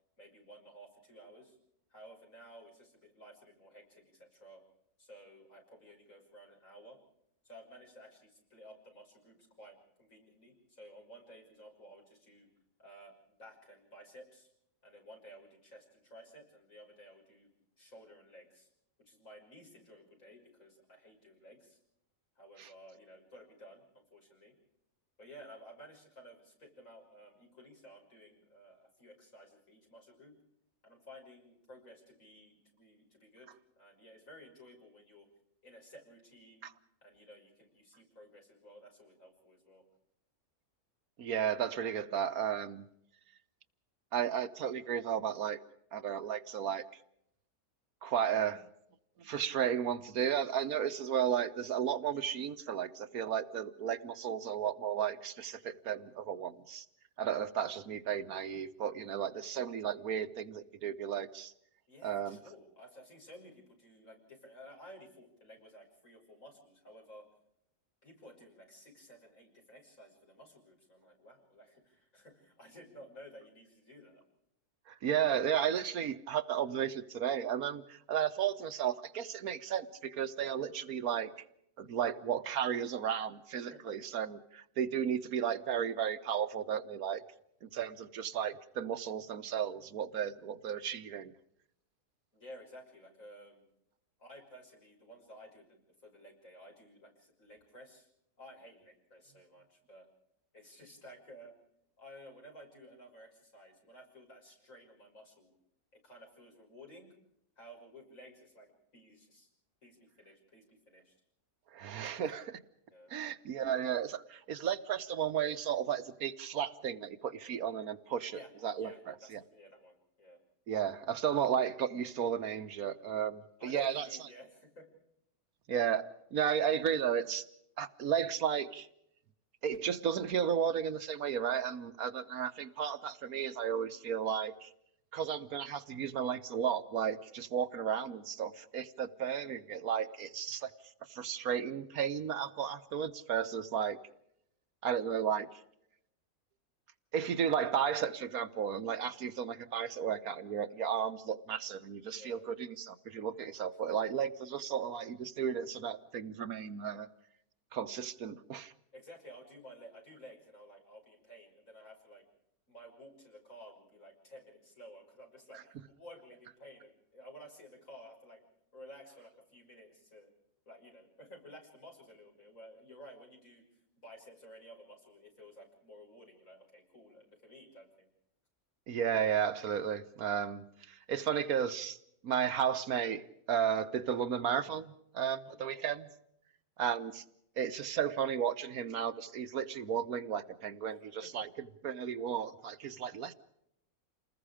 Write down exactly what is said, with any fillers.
maybe one and a half to two hours. However, now it's just a bit, life's a bit more hectic, et cetera. So I probably only go for around an hour. So I've managed to actually split up the muscle groups quite conveniently. So on one day, for example, I would just do uh, back and biceps. And then one day I would do chest and triceps. And the other day I would do shoulder and legs, which is my least enjoyable day because I hate doing legs. However, you know, it's got to be done, unfortunately. But yeah, I've, I've managed to kind of split them out um, equally. So I'm doing uh, a few exercises for each muscle group. And I'm finding progress to be to be to be good, and yeah, it's very enjoyable when you're in a set routine, and you know you can you see progress as well. That's always helpful as well. Yeah, that's really good. That um, I I totally agree as well about like I don't know, legs are like quite a frustrating one to do. I, I noticed as well like there's a lot more machines for legs. I feel like the leg muscles are a lot more like specific than other ones. I don't know if that's just me being naive, but you know, like there's so many like weird things that you can do with your legs. Yeah, for Um, sure. I've, I've seen so many people do like different. I I only thought the leg was like three or four muscles. However, people are doing like six, seven, eight different exercises for the muscle groups, and I'm like, wow, like I did not know that you needed to do that. Yeah, yeah, I literally had that observation today, and then and then I thought to myself, I guess it makes sense because they are literally like like what carry us around physically, so they do need to be like very, very powerful, don't they? Like in terms of just like the muscles themselves, what they're what they're achieving. Yeah, exactly. Like um, I personally, the ones that I do the, for the leg day, I do like leg press. I hate leg press so much, but it's just like uh, I don't know. Whenever I do another exercise, when I feel that strain on my muscle, it kind of feels rewarding. However, with legs, it's like please, just please be finished, please be finished. Yeah. Yeah, yeah. Is, is leg press the one where you sort of like it's a big flat thing that you put your feet on and then push it? Yeah, Is that yeah, leg press? that's Yeah. yeah that one. Yeah, Yeah. I've still not like got used to all the names yet. Um, but I know yeah, what you that's mean. like Yeah, yeah. No, I, I agree though. It's uh, legs like it just doesn't feel rewarding in the same way, you're right? And I don't know, I think part of that for me is I always feel like because I'm gonna have to use my legs a lot, like just walking around and stuff, if they're burning it, like it's just like a frustrating pain that I've got afterwards versus like I don't know, like if you do like biceps, for example, and like after you've done like a bicep workout and your your arms look massive and you just feel yeah, good in yourself because you look at yourself, but like legs are just sort of like you're just doing it so that things remain uh, consistent. exactly. I'll do my leg. I do legs, and I'll like I'll be in pain, and then I have to like my walk to the car will be like ten minutes slower because I'm just like waddling in pain. And uh, when I sit in the car, I have to like relax for like a few minutes to like you know relax the muscles a little bit. Where you're right, when you do biceps or any other muscle, it feels like more rewarding. You're like, okay, cool, look look at me, type thing. Yeah, yeah, absolutely. Um, it's funny because my housemate uh, did the London Marathon um, at the weekend, and it's just so funny watching him now. Just he's literally waddling like a penguin. He just like can barely walk. Like his like left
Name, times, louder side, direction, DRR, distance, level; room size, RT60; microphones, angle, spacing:
voice 1, 0.2-1.6 1.9-4.6 5.0-7.0 7.4-12.5 12.8-14.5 14.8-17.5 17.8-18.7 19.0-21.8 22.4-24.6 25.2-30.4 30.8-35.3 35.6-36.7 37.0-39.8 61.9-67.3 68.0-74.2 83.7-84.0 92.3-93.6 94.2-98.1 98.4-100.1 100.5-101.5 102.0-105.5 105.9-107.1 107.6-109.5 109.8-111.1 112.1-112.4 112.9-113.1 118.3-118.5 118.8-120.4 121.3-121.4 123.6-124.9 152.1-152.4 153.9-154.0 158.9-162.2 162.7-168.4 168.7-170.3 170.7-173.6 174.0-178.1 185.4-185.9 191.2-191.5, equal, 65° left, 1 dB, 6.5 m, -54 dB
voice 2, 41.2-42.9 44.1-45.6 45.9-46.8 48.0-48.7 49.2-56.8 57.2-61.5 62.0-62.4 74.9-81.3 81.8-87.2 87.6-91.3 111.7-112.6 113.1-119.4 120.7-124.1 125.7-127.4 127.8-128.9 129.6-134.7 135.1-140.7 141.1-144.0 144.8-145.5 147.1-157.1 157.7-158.7 178.9-182.0 182.2-186.1 186.8-187.2 187.6-191.5 191.8-193.3, right 8 dB, 75° right, 12 dB, 1.5 m, -34 dB
29.0 x 20.5 x 5.0 m, 0.77 s
omnidirectional pair, 1.5 m